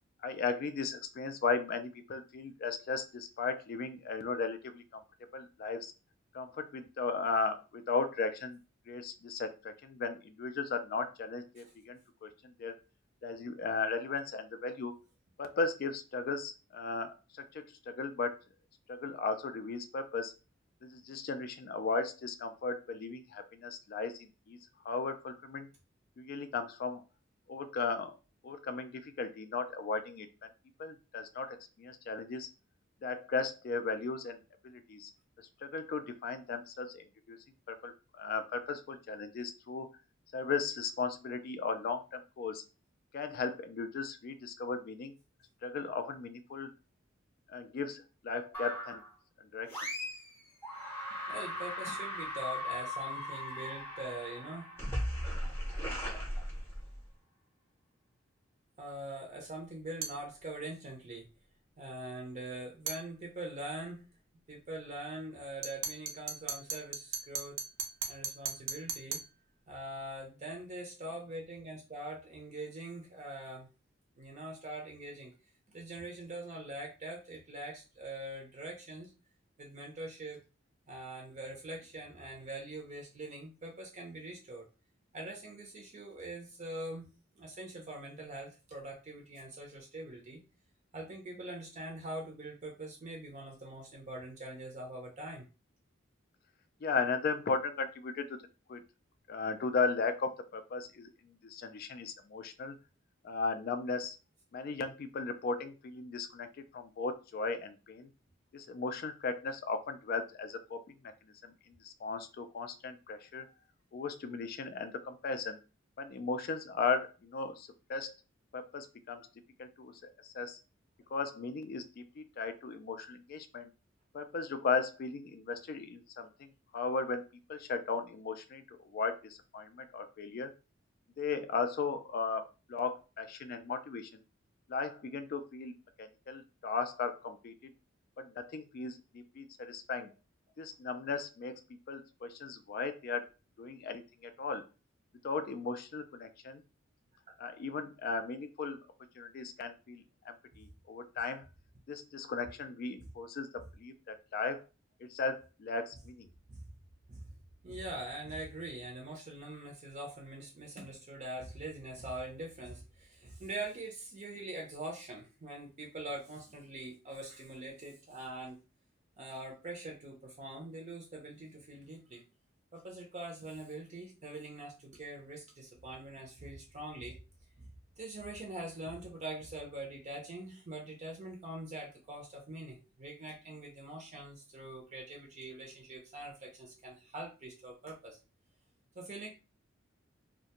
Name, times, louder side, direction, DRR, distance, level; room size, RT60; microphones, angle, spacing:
voice 1, 0.2-4.8 5.3-5.9 6.3-8.6 8.9-12.3 12.6-12.7 13.2-14.9 15.4-18.3 18.9-20.3 20.8-24.6 24.8-25.7 26.2-27.0 27.5-28.1 28.4-30.3 30.8-32.5 33.0-34.4 34.6-35.1 35.6-37.4 37.7-39.9 40.3-42.6 43.1-45.1 45.6-46.7 47.5-49.0 49.5-49.8 96.8-98.4 98.7-98.8 99.3-101.1 101.4-102.8 103.2-104.2 104.5-106.5 106.7-108.1 108.5-110.8 111.4-111.5 111.8-113.4 113.9-115.6 116.0-118.1 118.5-119.3 119.6-119.9 120.3-120.6 121.1-123.7 124.1-127.2 127.5-130.5 131.2-132.4 132.7-134.1 134.7-137.5 138.2-140.1 140.6-141.6 141.9-143.2 143.6-144.6 145.2-146.6 147.4-148.8 149.2-151.5 151.9-154.6 155.1-156.3, left 4 dB, 50° left, 9 dB, 0.3 m, -36 dB
sound 1, 48.5-49.1 49.7-50.3 50.6-57.1, left 1 dB, 10° left, 0.7 m, -38 dB
voice 2, 51.3-54.7 58.8-61.3 61.8-64.0 64.5-67.6 68.1-69.2 69.7-73.7 74.2-75.3 75.7-79.1 79.6-80.4 80.9-84.6 85.1-87.1 87.4-90.4 90.9-95.5 156.5-156.6 157.1-157.3 157.6-168.6 169.2-172.2 172.7-177.2 178.0-188.2 189.0-189.3, right 1 dB, 35° right, 0 dB, 0.5 m, -43 dB
sound 2, 60.0-60.3 62.9-63.1 65.6-69.4, right 6 dB, 90° right, 0.5 m, -38 dB
2.4 x 2.1 x 2.8 m, 0.31 s
head